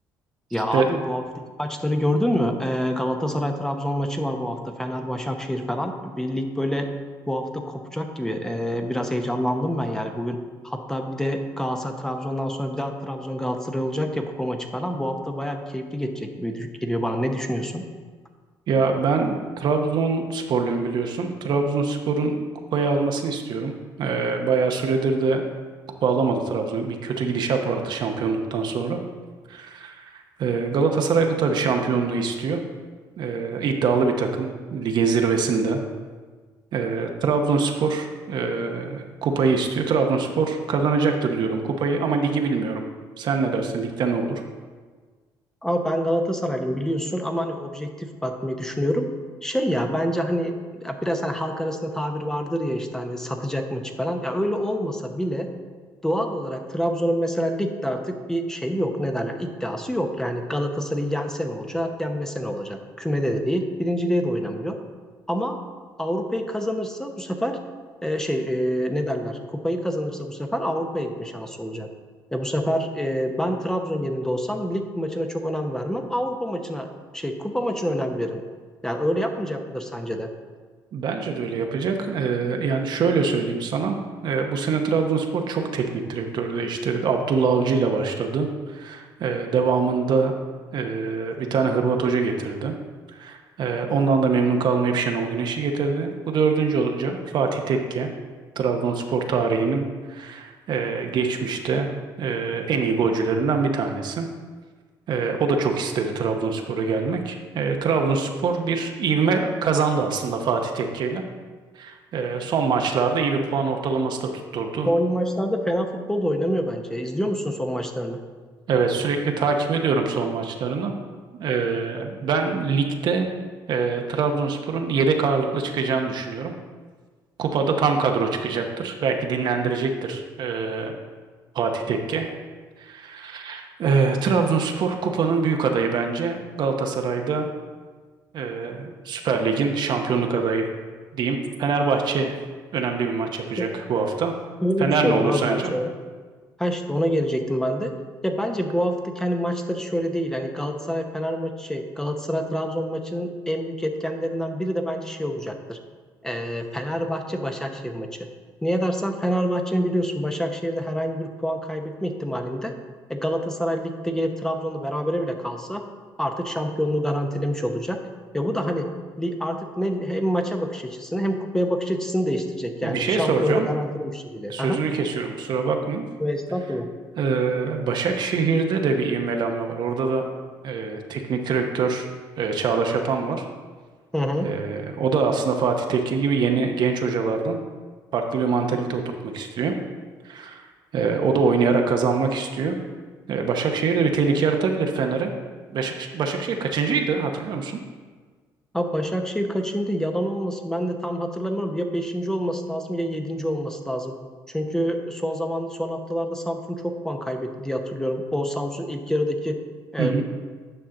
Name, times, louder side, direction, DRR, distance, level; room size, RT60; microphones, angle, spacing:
voice 1, 0.5-6.9 7.3-10.4 10.6-17.8 45.6-49.1 49.4-55.5 56.0-64.8 65.3-65.6 66.0-67.6 68.0-71.9 72.3-76.9 77.1-78.4 78.8-80.3 114.9-118.2 143.6-143.7 144.6-145.9 146.6-147.9 148.2-155.8 156.2-158.1 158.6-162.7 163.1-165.8 166.2-168.0 168.3-168.9 169.2-174.8 176.2-176.9 184.1-184.5 198.7-204.1 204.5-209.6 209.9-210.2, equal, 5° left, 4 dB, 0.8 m, -26 dB
voice 2, 18.7-22.4 22.7-25.4 26.0-29.0 29.5-32.6 33.2-35.8 36.7-42.8 43.2-44.4 80.9-90.3 90.7-92.7 93.1-98.1 98.6-101.9 102.2-104.3 105.1-111.2 111.8-114.9 118.7-120.9 121.4-123.3 123.7-126.5 127.4-130.9 131.5-132.3 132.8-137.5 138.3-140.7 141.1-142.4 142.7-144.3 144.8-145.7 172.8-173.7 174.5-176.0 177.2-180.3 180.6-182.1 182.4-183.4 184.4-187.6 188.1-189.7 190.2-190.7 190.9-192.8 193.3-195.3 195.7-197.8 210.0-210.2, right 5 dB, 65° right, 4 dB, 0.9 m, -24 dB
9.0 x 5.6 x 3.8 m, 1.5 s
cardioid pair, 90°, 8 cm